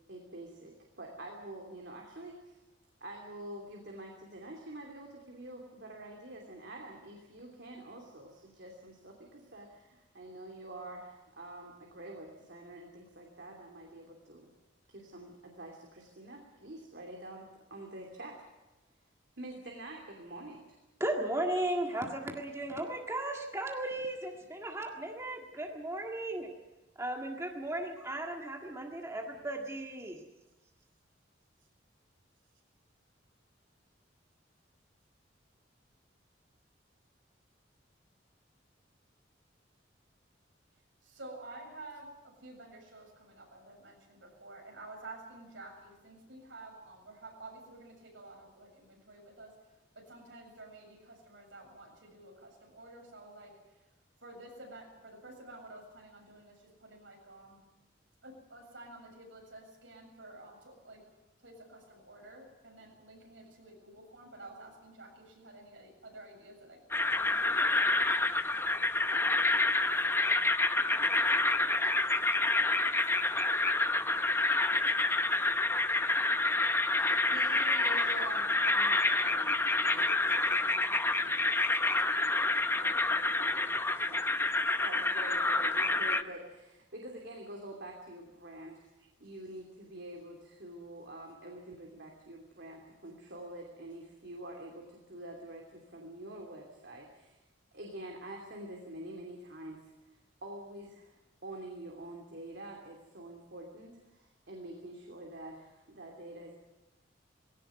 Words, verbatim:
a basic, but I will, you know, actually, I will give the mic to Dana. She might be able to give you better ideas. And Adam, if you can also suggest some stuff, because uh, I know you are um, a great web designer and things like that, I might be able to give some advice to Christina. Please write it down on the chat. Miz Dana, good morning. Good morning. How's everybody doing? Oh my gosh, Gaudies, it's been a hot minute. Good morning. Um, and good morning, Adam. Happy Monday to everybody. So I have a few vendor shows coming up, as I mentioned before, and I was asking Jackie, since we have, um, we're have, obviously we're going to take a lot of like inventory with us, but sometimes there may be customers that want to do a custom order. So I was like, for this event, for the first event, what I was planning on doing is just putting like um a, a sign on the table that says scan for um to like place a custom order, and then linking it to a Google form. But I was asking Jackie if she had any other ideas that I could. Control it, and if you are able to do that directly from your website, again, I've said this many, many times, always owning your own data is so important, and making sure that that data is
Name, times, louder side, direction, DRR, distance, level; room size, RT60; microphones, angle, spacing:
voice 1, 0.1-2.6 3.0-14.5 14.9-18.4 19.4-20.8 76.9-82.2 82.7-84.2 84.8-97.4 97.7-101.2 101.4-106.5, right 1 dB, 65° right, 0 dB, 2.9 m, -47 dB
voice 2, 21.0-26.5 27.0-30.2, right 1 dB, 15° right, 1 dB, 1.8 m, -36 dB
voice 3, 41.0-49.5 50.0-53.8 54.2-57.6 58.2-61.0 61.4-68.3 75.3-75.4, right 2 dB, 80° right, 1 dB, 7.3 m, -51 dB
sound 1, 66.9-86.2, left 2 dB, 10° left, 0.7 m, -28 dB
19.5 x 17.5 x 9.2 m, 1.0 s
head